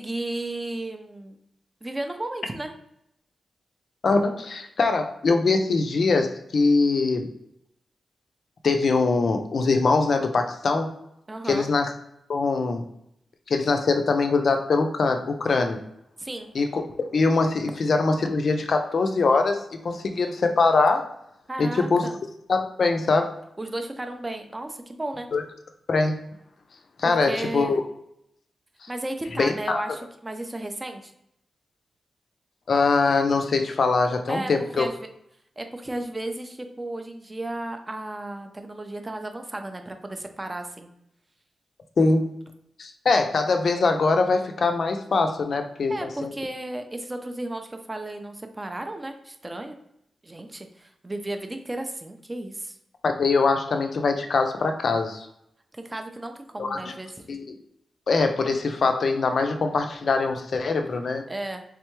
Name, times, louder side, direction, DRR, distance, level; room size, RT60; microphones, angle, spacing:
voice 1, 0.0-1.4 1.8-2.7 11.3-11.7 16.2-16.5 21.5-22.2 23.6-25.3 27.0-27.8 28.9-31.1 34.3-34.9 35.6-40.9 45.9-49.8 50.2-52.8 55.7-57.1 61.3-61.6, right 1 dB, 15° right, 6 dB, 0.4 m, -34 dB
voice 2, 4.0-7.3 8.6-10.9 11.5-11.9 12.3-12.8 13.5-15.8 16.5-16.8 17.1-21.1 21.6-22.1 22.5-23.4 25.3-25.4 25.9-26.2 27.0-27.8 29.4-29.8 32.7-34.9 42.0-42.3 42.8-46.3 53.0-55.3 56.6-56.8 57.3-57.4 58.1-61.2, left 3 dB, 50° left, 5 dB, 0.4 m, -22 dB
3.5 x 3.3 x 3.0 m, 0.76 s
wide cardioid pair, 140°, 0 cm